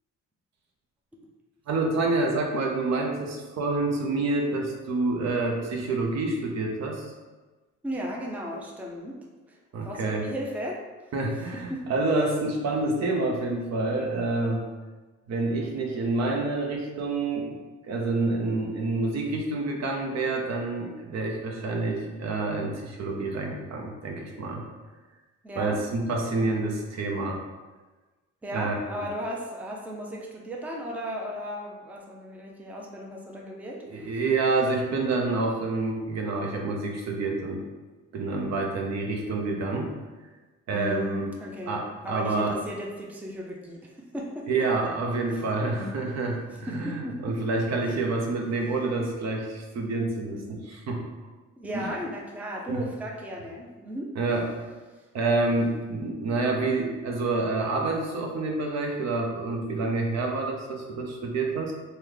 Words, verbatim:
Hallo Tanja, sag mal, du meintest vorhin zu mir, dass du äh, Psychologie studiert hast. Ja, genau, stimmt. Brauchst du Okay. irgendwie Hilfe? Also das ist ein spannendes Thema auf jeden Fall. Ähm, wenn ich nicht in meine Richtung, also in, in, in Musikrichtung gegangen wäre, dann wäre ich wahrscheinlich äh, in Psychologie reingegangen, denke ich mal. Weil Ja, es ist ein faszinierendes Thema. ja, Äh, aber du hast, hast du Musik studiert dann oder, oder also wie- welche Ausbildung hast du dann gewählt? ja, also ich bin dann auch in, genau, ich habe Musik studiert und bin dann weiter in die Richtung gegangen. Hm, Ähm, okay, a- aber dich aber interessiert jetzt die Psychologie. ja, auf jeden Fall. Und vielleicht kann ich hier was mitnehmen, ohne das gleich studieren zu müssen. Ja, na klar, du frag gerne. Mhm. Ja, ähm, naja, wie, also äh, arbeitest du auch in dem Bereich oder und wie lange her war das, dass du das studiert hast?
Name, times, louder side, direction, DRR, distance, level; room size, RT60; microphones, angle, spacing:
voice 1, 1.7-7.1 9.7-10.2 11.1-14.6 15.3-17.6 17.8-24.6 25.6-27.4 28.5-28.8 33.8-37.6 38.1-39.9 40.7-41.3 41.7-42.5 44.5-51.1 51.7-51.9 52.7-52.9 54.2-54.5 55.1-61.7, right 3 dB, 60° right, 1 dB, 0.6 m, -28 dB
voice 2, 7.8-9.2 9.5-10.8 11.7-11.8 12.3-12.4 25.4-25.8 26.3-26.5 28.4-34.1 40.7-44.5 45.0-45.4 45.7-46.0 46.7-47.3 47.8-47.9 51.6-54.1 54.9-55.1, equal, 5° right, -2 dB, 0.5 m, -36 dB
3.0 x 2.2 x 3.6 m, 1.3 s
cardioid pair, 90°, 30 cm